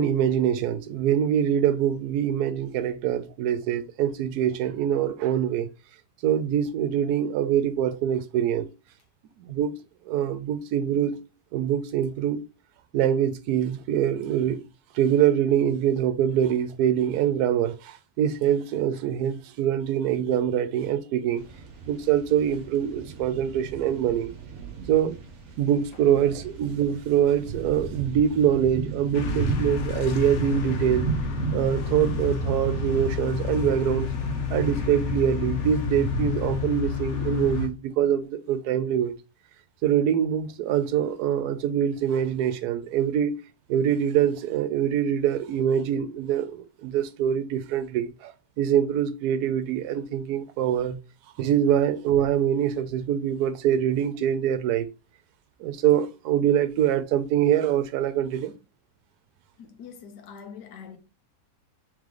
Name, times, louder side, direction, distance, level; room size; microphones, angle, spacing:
voice 1, 0.0-5.7 6.2-8.7 9.4-9.7 10.1-11.2 11.5-12.4 12.9-14.6 14.9-21.4 21.9-24.3 24.9-25.2 25.6-31.1 31.5-34.1 34.5-39.2 39.8-43.4 43.7-51.0 51.4-54.9 55.6-58.5, right 9 dB, 70° right, 1.1 m, -24 dB
sound 1, 21.4-37.6, right 5 dB, 50° right, 1.0 m, -34 dB
sound 2, 29.1-37.7, left 11 dB, 60° left, 0.8 m, -30 dB
voice 2, 59.6-61.0, left 7 dB, 75° left, 1.4 m, -43 dB
3.6 x 3.3 x 3.6 m
omnidirectional pair, 1.8 m